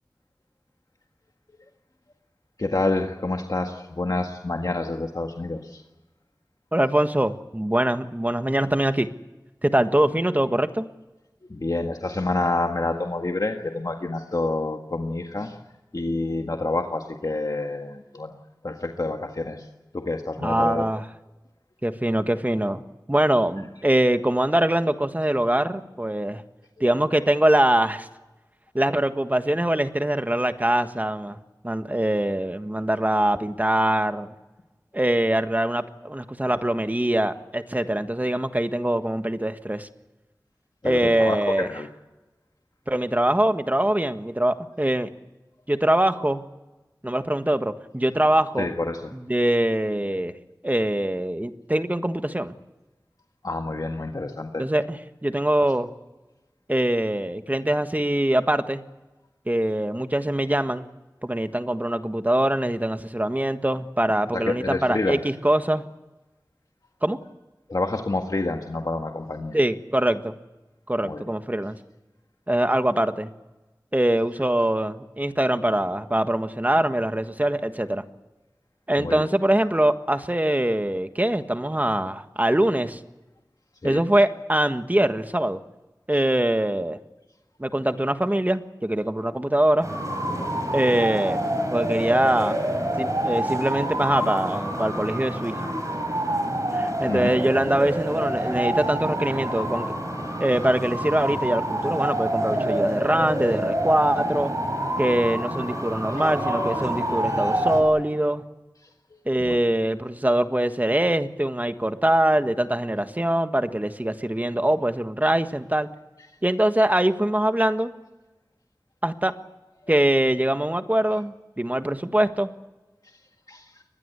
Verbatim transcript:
¿Qué tal? ¿Cómo estás? Buenas mañanas desde Estados Unidos. Hola Alfonso, buenas, buenas mañanas también aquí. ¿Qué tal? ¿Todo fino? ¿Todo correcto? Bien, esta semana me la tomo libre, que tengo aquí un acto con mi hija y no trabajo, así que, bueno, perfecto de vacaciones. ¿Tú qué estás haciendo por ahí? Ah, qué fino, qué fino. Bueno, eh, como ando arreglando cosas del hogar, pues digamos que tengo las, las preocupaciones o el estrés de arreglar la casa, man- eh, mandarla a pintar, eh, arreglar una- unas cosas de la plomería, etcétera. Entonces digamos que ahí tengo como un pelito de estrés. Pero tu trabajo, ¿qué Eh, tal? Pero mi trabajo, mi trabajo bien, mi trabajo. Eh, yo trabajo, no me lo has preguntado, pero yo Sí, por trabajo eso. de eh, técnico en computación. Ah, muy bien, muy interesante. Entonces, yo Pues, tengo eh, clientes así aparte que muchas veces me llaman porque necesitan comprar una computadora, necesitan asesoramiento para, o sea porque lo que necesitan eres para freelance. X cosas. ¿Cómo? Trabajas como freelance, no para una compañía. Sí, correcto, Muy correcto, bien. como freelance. Eh, algo aparte. Eh, uso Instagram para, para promocionarme, las redes sociales, etcétera. Muy bien. Entonces, por ejemplo, hace, ¿qué? Estamos a, a lunes. Eso Sí. fue antier, el sábado. Eh, Me contactó una familia que quería comprar una computadora, eh, porque quería sim- eh, simplemente para el colegio de su hija. Entonces yo le andaba diciendo, bueno, ne- necesita tantos requerimientos con, eh, para que le sirva ahorita y al futuro. Bueno, puede comprar ocho gigas de RAM, de D D R cuatro, que no sea un disco duro normal, sino que sea un disco duro en estado sólido. Muy bien. Eh, el procesador puede ser este, un iCore tal, de tanta generación, para que le siga sirviendo, o puede ser un Ryzen tal. Y entonces ahí fuimos hablando hasta que llegamos a un acuerdo, vimos el presupuesto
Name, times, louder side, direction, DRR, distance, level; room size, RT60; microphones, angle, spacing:
voice 1, 2.6-5.8 11.4-15.6 15.9-18.3 18.6-19.7 19.9-20.9 40.8-41.4 41.7-41.9 48.6-49.0 53.4-54.6 64.3-65.2 67.7-69.6 71.0-71.2 79.0-79.2 83.8-84.0 97.1-97.3 109.4-109.6 123.5-123.8, left 2 dB, 60° left, 3 dB, 1.8 m, -28 dB
voice 2, 6.7-9.1 9.6-10.9 20.4-21.0 21.8-22.8 23.1-26.4 26.8-28.1 28.7-31.4 31.6-34.3 34.9-39.9 40.8-41.7 42.9-45.1 45.7-46.4 47.0-48.7 49.1-50.3 50.6-52.5 54.6-55.9 56.7-58.8 59.5-60.9 61.2-65.8 67.0-67.2 69.5-70.3 70.9-71.8 72.5-73.3 73.9-78.0 78.9-83.0 83.8-85.6 86.1-87.0 87.6-89.9 90.7-91.4 91.7-92.6 93.0-95.7 96.7-99.9 100.4-104.5 105.0-108.4 109.2-115.9 116.4-117.9 119.0-119.3 119.9-122.5, right 1 dB, 25° right, 9 dB, 1.6 m, -23 dB
sound 1, 89.8-107.8, right 1 dB, 45° right, 7.6 m, -27 dB
24.0 x 20.5 x 8.2 m, 1.1 s
wide cardioid pair, 40°, 7 cm